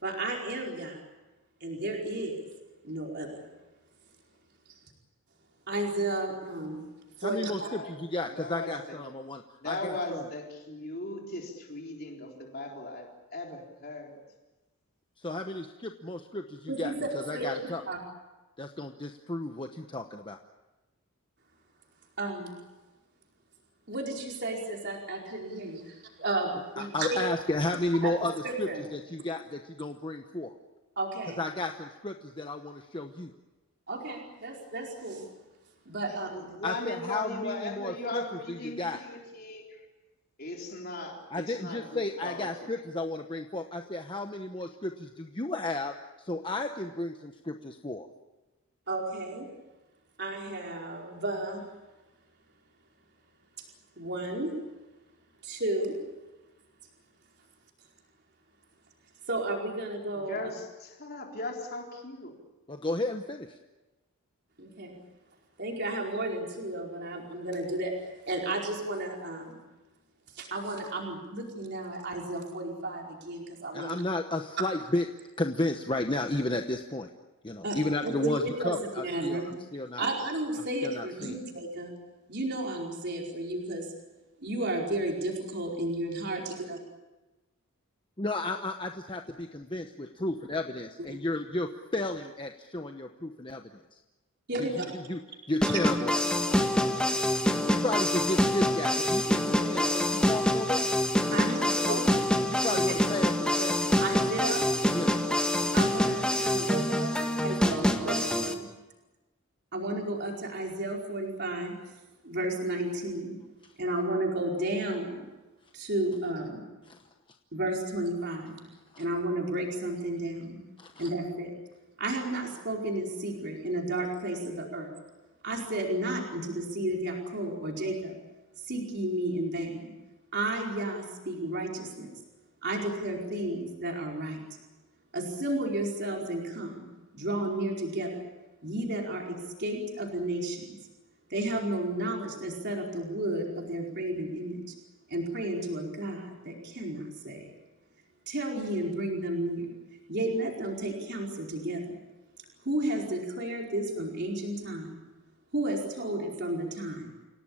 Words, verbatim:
For I am God, and there is no other. Isaiah. Um, Tell me more scriptures you got, because I got some. I want. That I got was some. The cutest reading of the Bible I've ever heard. So how many script, more scriptures you got? Because I got a couple. That's going to disprove what you're talking about. Um, what did you say, sis? I, I couldn't hear you. Um, I, I was asking how many more other scriptures that you got that you're going to bring forth. Okay. Because I got some scriptures that I want to show you. Okay, that's that's cool. But um, I said, how many more scriptures do you got? It's not. I didn't just say I got scriptures I want to bring forth. I said, how many more scriptures do you have so I can bring some scriptures forth? Okay. I have uh, one, two. So are we going to go? You're stop. You're so cute. Well, go ahead and finish. Okay. Thank you. I have more than two, though, but I'm, I'm going to do that. And I just want to, um, I want to, I'm looking now at Isaiah forty-five again because I I'm not a slight bit convinced right now, even at this point. You know, uh, even after the ones you covered, I'm still, I'm still not. I, I don't say it for you, Taker. You know I don't say it for you because you are very difficult and you're hard to get up. No, I, I just have to be convinced with proof and evidence, and you're you're failing at showing your proof and evidence. Yeah, you, you, you, you're terrible. You probably should get this guy. I want to go up to Isaiah forty-five, verse nineteen, and I want to go down to uh, verse twenty-five, and I want to break something down, and that's it. I have not spoken in secret in a dark place of the earth. I said not unto the seed of Jacob or Jacob, seek ye me in vain. I, Yah, speak righteousness. I declare things that are right. Assemble yourselves and come, draw near together, ye that are escaped of the nations. They have no knowledge that set up the wood of their graven image, and pray unto a God that cannot save. Tell ye and bring them near, yea, let them take counsel together. Who has declared this from ancient time? Who has told it from the time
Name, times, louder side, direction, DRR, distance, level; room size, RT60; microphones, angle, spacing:
voice 1, 0.0-1.0 1.6-2.4 2.8-3.4 5.7-6.8 7.2-7.7 16.7-18.0 22.2-22.5 23.9-27.2 28.0-28.1 28.4-28.8 31.0-31.4 33.9-35.3 35.8-36.5 48.9-49.5 50.2-51.6 53.6-53.7 54.0-54.5 55.4-56.0 59.3-60.5 64.6-65.0 65.6-67.9 68.2-69.6 70.3-74.0 74.6-74.7 77.6-79.5 80.0-81.9 82.3-83.9 84.4-86.8 94.5-94.9 95.6-95.8 101.3-101.6 101.8-102.1 102.7-102.9 104.0-104.7 105.7-107.1 107.4-107.6 108.0-108.7 109.7-111.7 112.2-113.4 113.8-115.3 115.7-116.6 117.5-118.6 119.0-120.6 121.0-121.5 122.0-124.9 125.4-128.1 128.6-129.9 130.3-132.1 132.6-134.4 135.1-136.9 137.1-138.2 138.6-140.8 141.3-144.7 145.1-147.5 148.3-149.8 150.1-152.0 152.6-155.0 155.5-157.1, right 1 dB, 50° right, 0 dB, 4.8 m, -32 dB
voice 2, 7.2-10.3 15.2-17.8 18.6-20.4 26.9-30.5 31.4-33.3 36.6-38.2 38.5-39.0 41.3-45.9 46.2-48.1 62.7-63.5 73.7-75.1 75.4-77.1 77.4-79.4 79.7-80.1 80.8-81.4 88.2-89.2 89.5-89.9 90.2-93.6 94.9-95.2 95.5-96.2 97.7-100.9 101.3-103.8 104.1-104.3 104.8-105.1 116.9-117.0 118.9-119.0 120.8-121.0, left 2 dB, 20° left, 5 dB, 1.0 m, -33 dB
voice 3, 8.3-9.0 9.6-13.1 13.3-14.2 36.0-39.8 40.4-42.5 60.1-62.4, left 2 dB, 45° left, 1 dB, 3.9 m, -38 dB
sound 1, 95.6-108.5, left 1 dB, 5° left, 1.6 m, -26 dB
28.5 x 18.0 x 8.7 m, 1.1 s
head